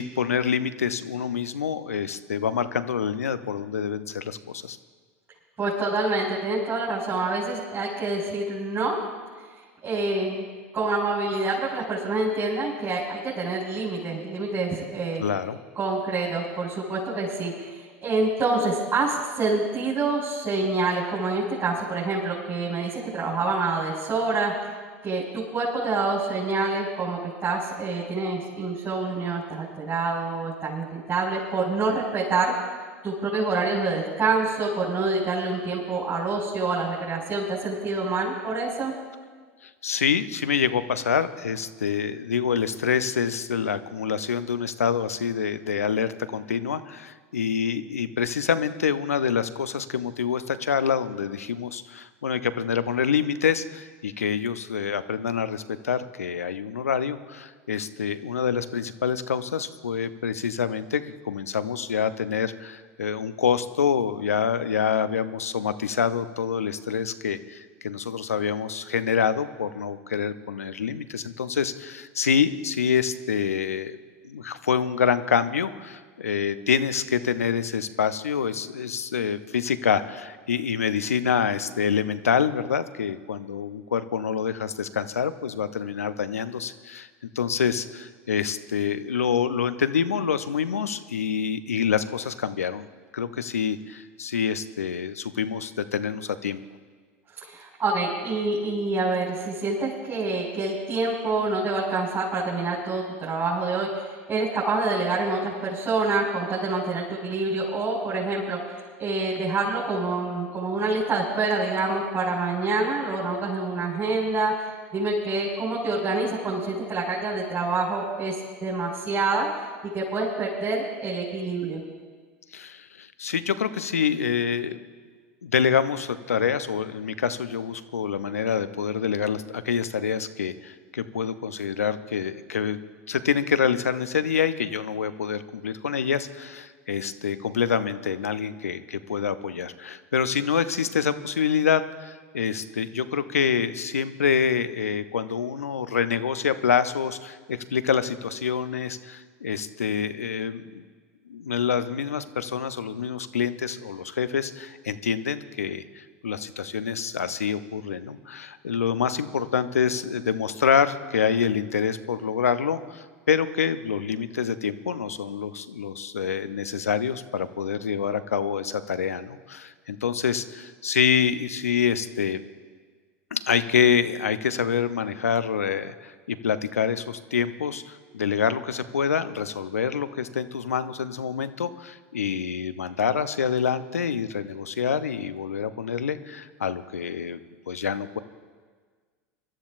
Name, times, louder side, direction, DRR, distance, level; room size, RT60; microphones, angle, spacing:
voice 1, 0.0-4.8 15.2-15.6 39.8-74.0 74.2-87.1 87.4-92.9 93.1-96.6 122.5-124.8 125.4-132.8 133.1-150.8 151.3-172.4 173.3-187.4 187.7-188.2, left 7 dB, 90° left, 12 dB, 0.5 m, -26 dB
voice 2, 5.6-9.0 9.8-10.5 10.7-15.2 15.8-24.5 25.0-32.5 33.0-38.9 97.4-119.5 119.9-121.8, right 3 dB, 30° right, -7 dB, 5.2 m, -27 dB
26.5 x 13.0 x 2.5 m, 1.5 s
hypercardioid pair, 85°, 8 cm